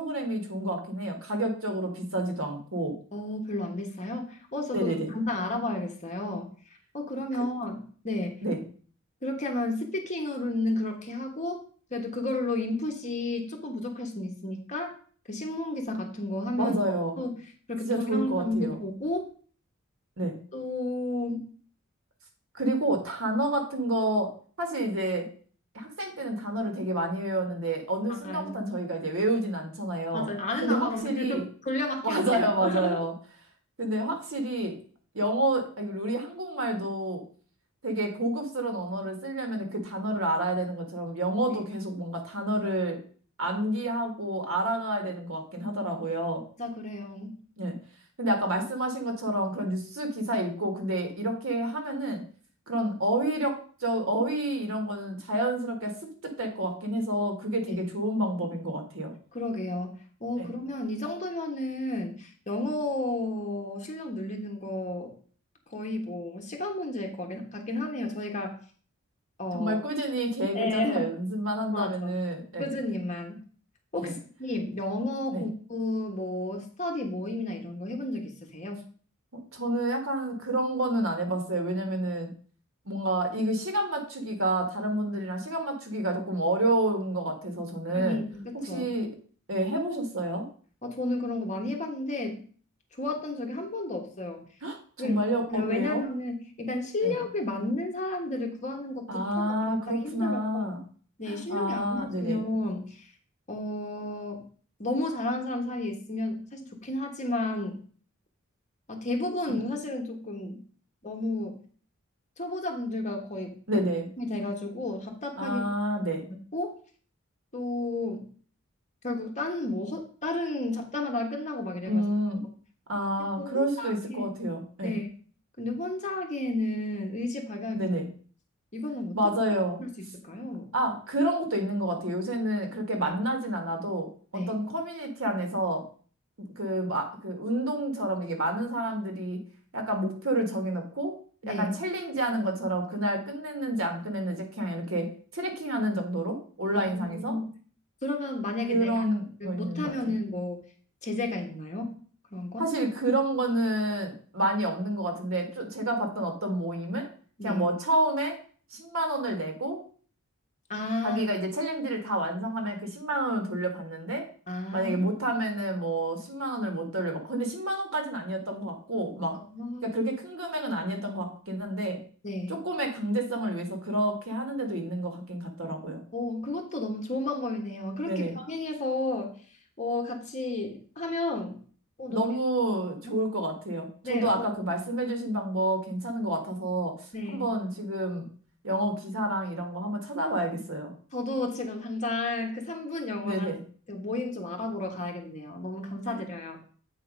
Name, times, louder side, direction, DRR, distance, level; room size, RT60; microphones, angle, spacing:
voice 1, 0.0-2.9 4.7-5.1 8.4-8.6 16.6-17.2 17.8-18.8 20.2-20.4 22.5-24.3 24.6-25.3 25.7-30.3 30.6-31.4 32.0-33.1 33.8-34.8 35.1-37.2 37.8-43.0 43.4-46.4 47.6-47.7 48.2-52.2 52.7-55.9 56.4-59.1 60.4-60.5 69.5-72.7 74.0-74.1 75.3-75.4 79.3-82.3 82.8-88.2 88.6-89.1 89.5-90.4 94.6-96.0 97.0-97.2 99.1-100.8 101.3-102.4 109.5-109.6 113.7-114.1 115.4-116.3 121.9-122.4 122.9-125.0 127.7-128.1 129.1-129.8 130.7-134.1 134.3-135.8 136.6-139.4 139.7-141.1 141.4-147.3 148.7-149.9 152.6-157.1 157.4-158.4 158.7-159.8 161.0-164.3 164.7-169.4 169.8-172.0 172.5-176.0 178.0-178.3 182.1-187.0 187.3-188.3 188.6-190.9 193.2-193.6 196.0-196.2, right 1 dB, 70° right, 4 dB, 1.7 m, -29 dB
voice 2, 3.1-6.5 6.9-8.4 9.2-11.6 11.9-14.9 15.3-16.8 17.2-17.3 17.7-19.3 20.5-21.5 28.2-28.6 30.1-33.0 41.5-41.6 46.6-47.4 57.7-57.8 59.3-65.1 65.7-68.6 69.4-69.8 70.5-71.1 71.7-72.1 72.6-73.4 73.9-78.8 87.9-88.9 90.8-92.4 93.0-94.4 95.0-95.2 95.5-99.3 99.7-100.7 101.2-103.0 103.5-104.5 104.8-107.8 108.9-110.6 111.0-111.6 112.4-113.9 114.2-115.7 116.5-116.8 117.5-118.2 119.0-122.0 123.4-124.3 124.8-125.1 125.6-127.9 128.7-129.2 129.8-130.7 133.0-133.1 134.3-134.5 141.4-141.8 146.7-147.5 148.0-149.0 149.4-150.6 151.0-151.9 152.3-152.7 157.4-157.6 160.7-161.2 164.5-165.3 169.3-169.9 172.2-172.5 176.1-179.3 179.8-181.6 182.0-182.3 183.0-183.2 184.0-184.4 187.1-187.4 191.1-193.5 193.9-196.6, left 2 dB, 35° left, 3 dB, 1.3 m, -32 dB
8.2 x 4.1 x 5.1 m, 0.43 s
head